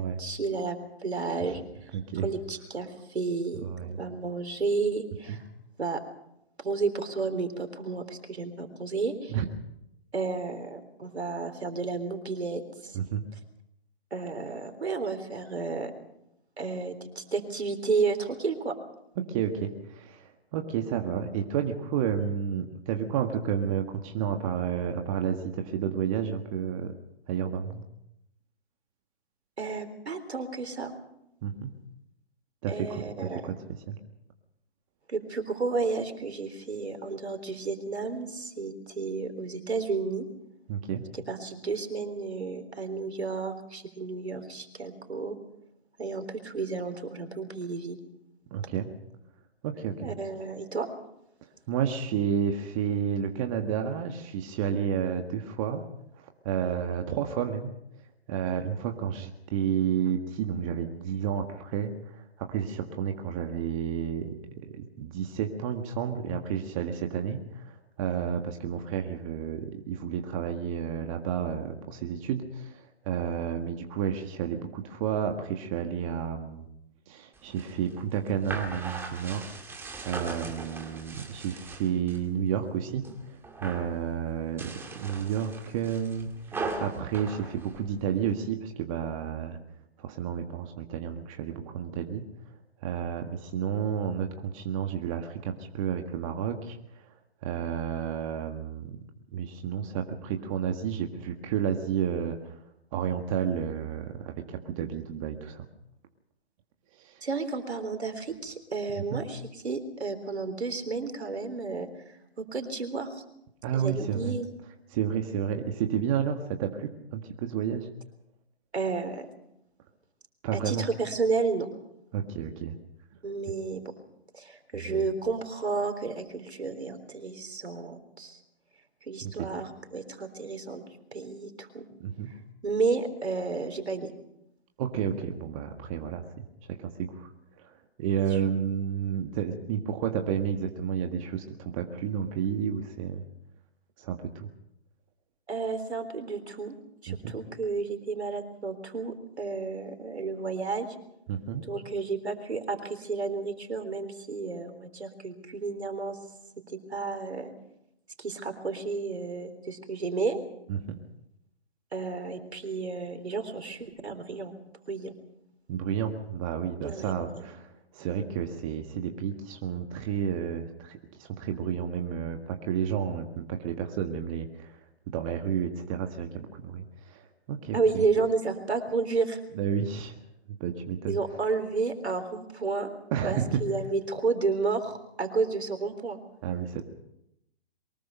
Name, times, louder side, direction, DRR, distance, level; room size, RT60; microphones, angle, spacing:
voice 1, 0.2-1.6 2.2-5.4 5.8-6.0 6.6-9.4 10.1-13.0 14.1-15.9 16.6-18.8 29.6-30.9 32.7-33.4 35.1-40.3 41.3-45.4 46.0-48.0 50.0-50.9 107.2-111.9 112.4-113.2 113.7-114.5 118.7-119.3 120.5-121.7 123.2-123.8 124.3-128.4 129.1-130.8 131.1-131.9 132.6-134.1 145.5-146.7 147.0-150.9 151.7-156.2 156.7-157.5 158.2-160.4 161.9-164.5 164.9-165.1 166.8-167.4 177.7-179.4 181.1-182.9 183.2-186.2, right 4 dB, 80° right, 8 dB, 3.7 m, -32 dB
voice 2, 1.9-2.3 3.6-4.0 5.3-5.4 9.3-9.5 12.9-13.3 19.2-26.9 27.3-27.8 31.4-31.7 32.6-33.6 33.9-34.0 40.7-41.0 48.5-48.9 49.6-50.1 51.7-55.9 56.2-57.7 58.3-64.4 64.6-76.7 77.1-79.5 80.0-89.6 90.0-92.2 92.8-97.1 97.4-99.0 99.3-102.6 102.9-105.7 107.0-107.2 109.0-109.2 113.6-114.4 114.9-117.9 120.4-120.9 122.1-122.8 124.7-125.1 129.4-129.5 132.0-132.3 134.8-136.3 136.7-137.3 137.6-143.2 144.0-144.5 147.1-147.4 151.3-151.6 160.7-161.0 165.7-174.8 175.1-178.0 179.5-180.2 180.5-181.2 183.1-183.6 186.4-186.8, right 8 dB, 30° right, 4 dB, 1.7 m, -31 dB
sound 1, 77.4-82.2 82.6-83.2 83.4-84.0 84.4-88.3, right 3 dB, 5° right, 2.1 m, -39 dB
23.5 x 21.0 x 5.7 m, 0.79 s
figure-of-eight pair, 135°, 32 cm